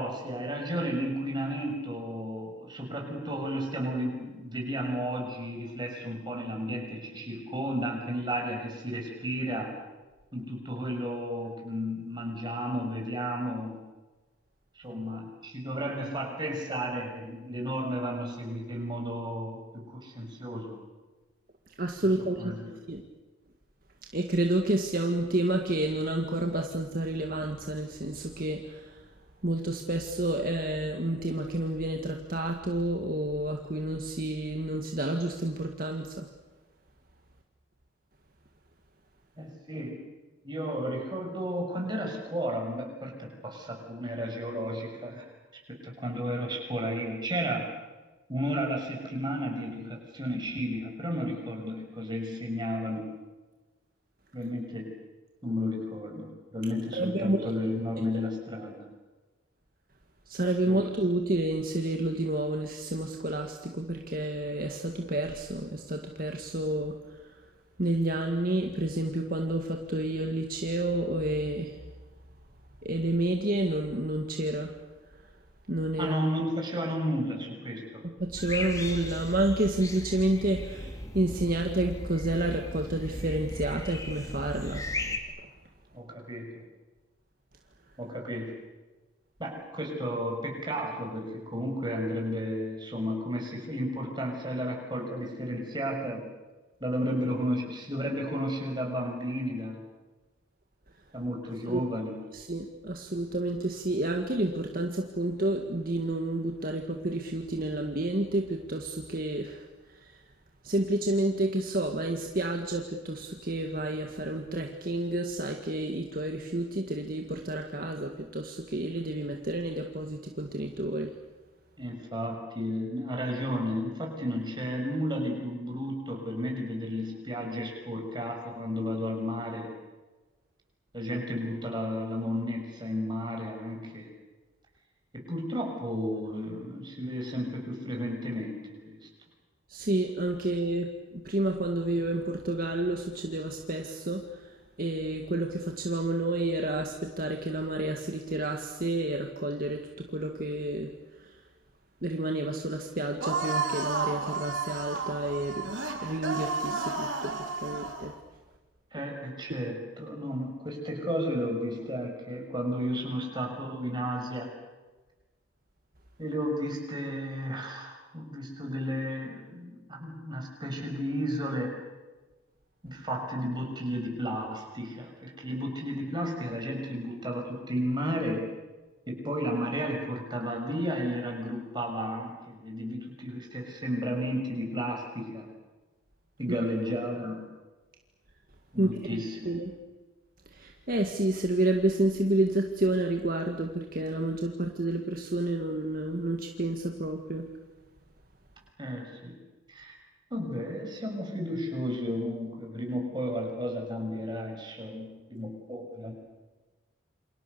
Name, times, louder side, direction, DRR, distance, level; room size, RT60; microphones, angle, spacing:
voice 1, 0.0-9.7 10.3-13.8 14.8-20.8 22.4-22.7 39.4-40.0 40.4-45.3 45.7-47.7 48.3-53.1 54.3-54.9 55.4-58.8 60.6-60.8 76.0-78.0 85.9-86.6 88.0-88.5 89.4-96.2 96.8-99.8 101.1-102.2 121.8-129.7 130.9-134.1 135.1-139.1 158.9-164.5 166.2-171.7 172.8-178.5 179.1-185.5 186.4-187.5 188.7-189.5 198.8-199.3 199.7-200.0 200.3-206.1, equal, 20° right, 2 dB, 6.4 m, -33 dB
voice 2, 21.8-22.5 22.9-23.0 24.1-29.0 29.4-36.3 56.9-57.5 60.3-67.0 67.8-71.8 72.8-74.7 75.7-76.1 78.2-84.8 101.7-101.8 102.3-109.7 110.6-121.1 139.7-140.9 141.2-150.9 152.0-155.7 156.0-157.4 157.6-158.1 188.8-189.7 190.5-197.5, right 1 dB, 45° right, 3 dB, 1.9 m, -30 dB
sound 1, 78.3-85.2, left 1 dB, 15° left, 2.5 m, -37 dB
sound 2, 153.2-158.1, right 4 dB, 80° right, 4.3 m, -32 dB
29.0 x 27.0 x 6.9 m, 1.2 s
head